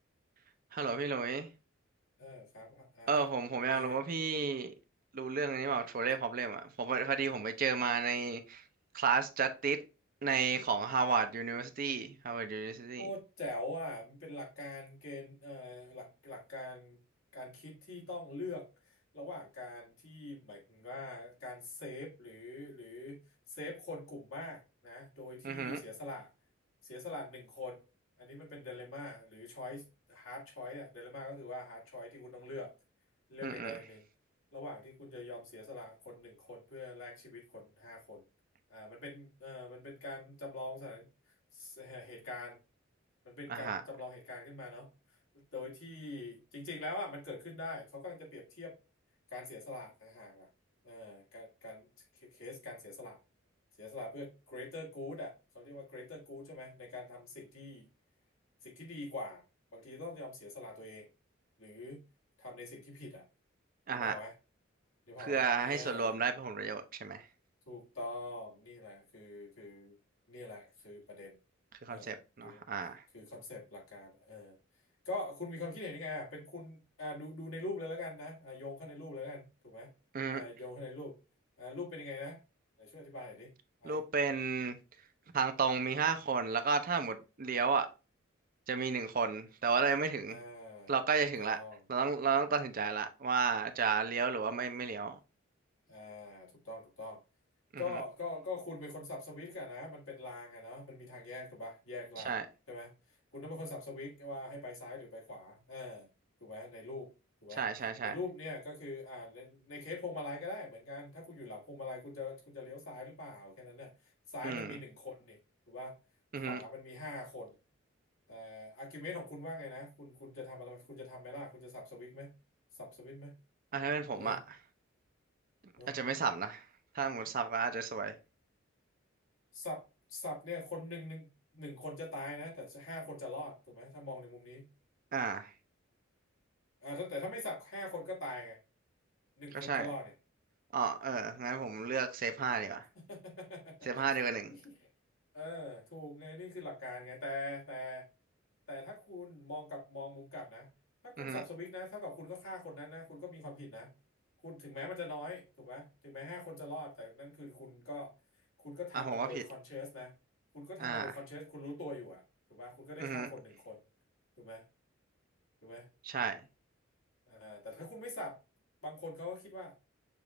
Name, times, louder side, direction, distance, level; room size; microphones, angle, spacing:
voice 1, 0.7-1.5 3.1-4.7 5.1-8.6 8.9-9.8 10.2-13.1 25.4-25.8 33.4-33.7 43.5-43.8 63.9-64.2 65.2-67.2 71.8-73.0 80.1-80.4 83.8-84.8 85.3-87.9 88.7-90.4 90.9-91.6 91.9-95.2 97.7-97.8 102.2-102.4 107.6-108.2 114.4-114.8 116.3-116.6 123.7-124.4 125.9-126.6 126.9-128.1 135.1-135.5 139.5-139.9 140.7-142.8 143.9-144.5 151.2-151.4 158.9-159.4 160.8-161.1 163.0-163.3 166.0-166.4, right 5 dB, 45° right, 0.5 m, -33 dB
voice 2, 2.2-3.3 3.6-4.0 13.0-17.0 17.3-23.2 23.5-26.3 26.8-27.8 28.2-32.7 33.3-34.0 34.5-38.2 38.7-41.1 41.5-42.6 43.2-44.9 45.3-48.8 49.3-50.5 50.8-51.9 52.1-53.2 53.8-57.9 58.6-59.4 59.7-61.1 61.6-62.0 62.4-63.2 63.9-64.3 65.1-66.2 67.7-70.0 70.3-71.4 71.9-72.6 73.1-74.6 75.1-79.9 80.3-81.2 81.6-82.4 82.8-83.5 83.8-84.0 90.3-91.0 91.4-91.8 95.9-97.2 97.8-102.4 102.7-102.9 103.3-106.1 106.4-107.1 107.4-107.6 108.0-113.9 114.3-115.4 115.7-116.0 116.4-117.5 118.3-122.3 122.7-123.3 124.1-124.4 125.8-125.9 129.5-129.8 130.1-134.7 136.8-138.6 139.4-140.1 143.1-144.1 144.5-144.7 145.3-148.0 148.7-150.7 151.0-153.9 154.4-158.1 158.6-160.1 160.5-162.2 162.5-163.8 164.4-164.6 165.6-165.9 167.3-168.4 168.8-169.7, left 2 dB, 85° left, 2.1 m, -44 dB
6.8 x 2.5 x 3.0 m
head